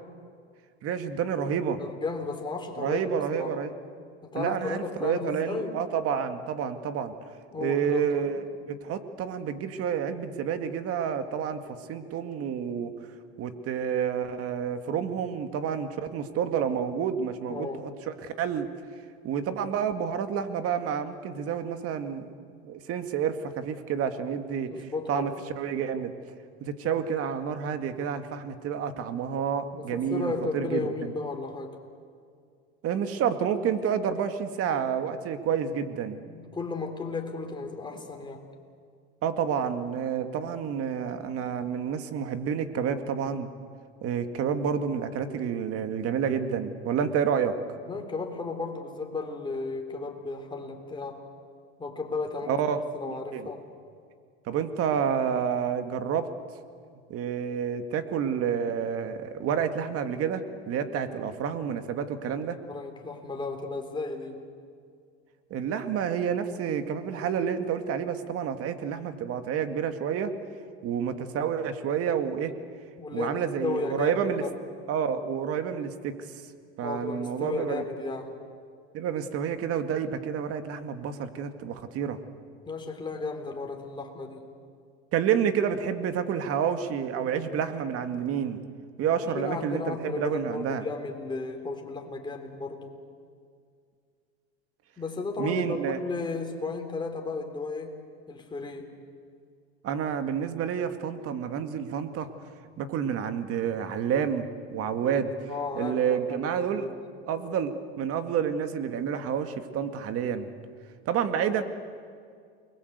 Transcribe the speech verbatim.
ريش الضاني رهيبة. جامد بس ما اعرفش طريقته رهيبة رهيبة الصراحه. رهيبة. انت لا عارف أنا طريقته عارف بتتعمل طريقتها، لأن ازاي؟ آه طبعا طبعا طبعا. قول كده طيب. إيه، بتحط طبعا، بتجيب شوية علبة زبادي كده، طبعا فصين توم و... وتفرمهم، طبعا شوية مستردة لو موجود، مش موجود اه. تحط شوية خل. وطبعا بقى بهارات لحمة بقى، مع ممكن تزود مثلا سنس قرفة خفيف كده عشان يدي تظبطها طعم في يعني. الشوي جامد. وتتشوي كده على نار هادية كده على الفحم، تبقى طعمها بس جميل تسيبها وخطير تتبيلة يومين بقى جدا. ولا حاجة؟ مش شرط، ممكن تقعد اربعة وعشرين ساعة، وقت كويس جدا. كل ما تطول ليها كل ما تبقى أحسن يعني. اه طبعا، آه، طبعا، آه، انا من الناس محبين الكباب طبعا. آه، الكباب برضو من الاكلات ال- الجميلة جدا، ولا انت ايه رأيك؟ لا الكباب حلو برضه، بالذات بقى الكباب حلة بتاع، لو كبابة تعمله في مصر اه لو عارفها. طب انت جربت آه، تاكل آه، ورقة لحمة قبل كده، اللي هي بتاعت الافراح والمناسبات والكلام ده؟ ورقة لحمة؟ لا بتبقى ازاي دي؟ اللحمة هي نفس كباب الحلة اللي انت قلت عليه، بس طبعا قطعية اللحمة بتبقى قطعية كبيرة شوية ومتساوية شوية وايه، واللي هي وعاملة زي مستوية قريبة من جامد الاست... بقى. اه وقريبة من الستيكس، اه تبقى فالموضوع مستوية بيبقى جامد يعني. بيبقى مستوية كده، ودايبة كده، ورقة لحمة ببصل كده بتبقى خطيرة. لا شكلها جامدة ورقة اللحمة دي. كلمني كده، بتحب تاكل حواوشي او عيش بلحمة من عند مين؟ وايه اشهر في الاماكن اللي عندنا انت واحد بتحب تاكل من قريبنا برضه عندها؟ بيعمل حوش باللحمة جامد برضه. بس ده طبعا بيبقى مين؟ كل أسبوعين ثلاثة بقى اللي هو إيه، الفري. انا بالنسبه ليا في طنطا، لما بنزل طنطا باكل من عند علام وعواد. اه عارف علام الجماعه برضه. دول افضل من افضل الناس اللي بيعملوا حواوشي في طنطا حاليا. طبعا بعيدا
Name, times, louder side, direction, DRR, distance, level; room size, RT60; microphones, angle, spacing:
voice 1, 0.8-1.8 2.8-3.7 4.3-7.1 7.6-12.9 13.4-17.9 18.2-18.7 19.2-22.3 22.6-25.3 25.6-26.1 26.6-30.9 32.8-36.2 39.2-43.5 44.0-47.6 52.5-53.5 54.5-56.3 57.1-62.6 65.5-70.3 70.8-72.5 73.1-74.4 74.9-76.2 76.8-77.8 78.9-82.2 85.1-88.6 89.0-90.8 95.4-96.0 99.8-102.3 102.8-105.3 105.7-106.9 107.3-110.5 111.1-111.6, right 7 dB, 45° right, 8 dB, 2.1 m, -29 dB
voice 2, 1.8-3.0 3.3-3.5 4.2-5.7 7.5-8.4 17.5-17.9 24.7-25.4 29.7-31.8 36.3-38.4 47.9-51.2 51.8-53.6 62.6-64.4 73.0-74.5 76.8-78.3 82.6-84.5 89.1-93.0 95.0-98.0 98.3-98.9 105.5-106.9, left 3 dB, 15° left, 2 dB, 3.7 m, -34 dB
29.0 x 21.5 x 8.2 m, 2.2 s
supercardioid pair, 120°, 32 cm